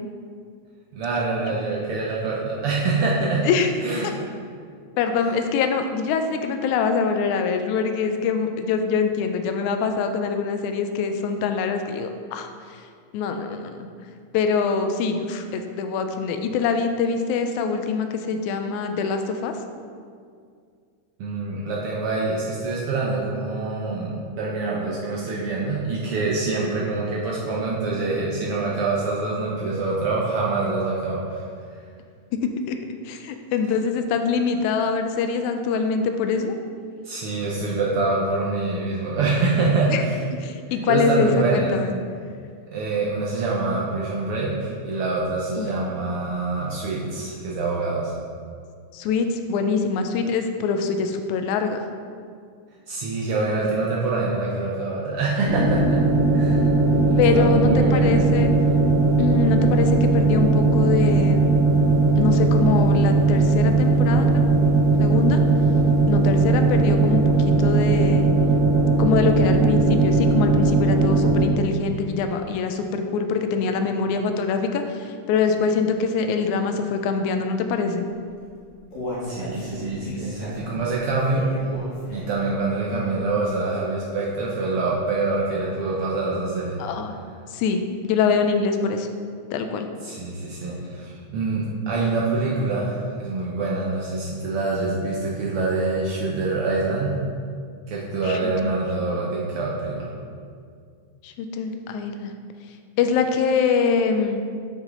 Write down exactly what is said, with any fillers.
No, no, no, yo que lo corto. Perdón, es que ya no, yo ya sé que no te la vas a volver a ver, porque es que mm, yo, yo entiendo, ya me ha pasado con algunas series que son tan largas que digo, ah, no, no, no, no, no. Pero sí, uf, es The Walking Dead. ¿Y te la vi, te viste esta última que se llama The Last of Us? Mm, la tengo ahí, es que estoy esperando como terminar las que me estoy viendo y que siempre como que pospongo, entonces ya dije, si no me acabo estas dos, no empiezo otra, jamás las acabo. Entonces, ¿estás limitado a ver series actualmente por eso? Sí, estoy vetado por mí mismo. ¿Y Pero cuál es están muy esa? buenas. Cuéntame. Eh, una se llama Prison Break y la otra se llama Suits, que es de abogados. Suits, buenísima. Suits es, pero Suits es súper larga. Sí, ya voy en la última temporada y no la quiero acabar. Pero ¿no te parece, mm, no te parece que perdió un poco de, no sé, como la tercera temporada, creo? Segunda. No, tercera perdió como un poquito de, como de lo que era al principio, sí, como al principio era todo súper inteligente y, ya va- y era súper cool porque tenía la memoria fotográfica, pero después siento que se- el drama se fue cambiando, ¿no te parece? Sí, sí, sí, sí, sí, sentí como ese cambio. Y también cuando le cambié la voz a Harvey Specter fue lo peor que le pudo pasar a esa serie. Ah, sí, yo la veo en inglés por eso, tal cual. Sí, sí, sí. Mm, hay una película que es muy buena, no sé si te la has visto, que es la de Shooter Island, que actúa Shooter, Leonardo DiCaprio. Shooter Island. Es la que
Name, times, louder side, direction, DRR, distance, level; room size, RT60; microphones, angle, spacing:
voice 1, 0.9-3.5 3.8-4.1 21.2-31.4 37.0-40.2 40.7-41.7 42.7-48.1 52.9-56.0 56.3-56.7 57.1-58.2 79.2-81.5 82.1-86.8 90.0-97.2 97.9-100.1, right 3 dB, 70° right, -4 dB, 1.4 m, -25 dB
voice 2, 3.4-3.8 5.0-12.8 13.1-13.9 14.3-19.5 32.4-32.8 33.1-36.6 39.9-40.0 40.4-41.9 45.6-45.7 48.9-51.8 57.2-58.5 59.2-61.6 62.2-64.5 65.0-65.4 66.1-68.3 69.0-78.1 86.8-87.1 87.5-89.1 89.5-89.9 98.2-98.7 101.2-102.3 103.0-104.4, left 5 dB, 90° left, 6 dB, 2.0 m, -24 dB
sound 1, 55.5-71.5, right 3 dB, 50° right, 1.4 m, -18 dB
Human voice, 78.3-82.5 82.9-83.0 83.4-83.5, left 1 dB, 75° left, 3.0 m, -34 dB
7.3 x 6.0 x 3.8 m, 2.2 s
omnidirectional pair, 3.4 m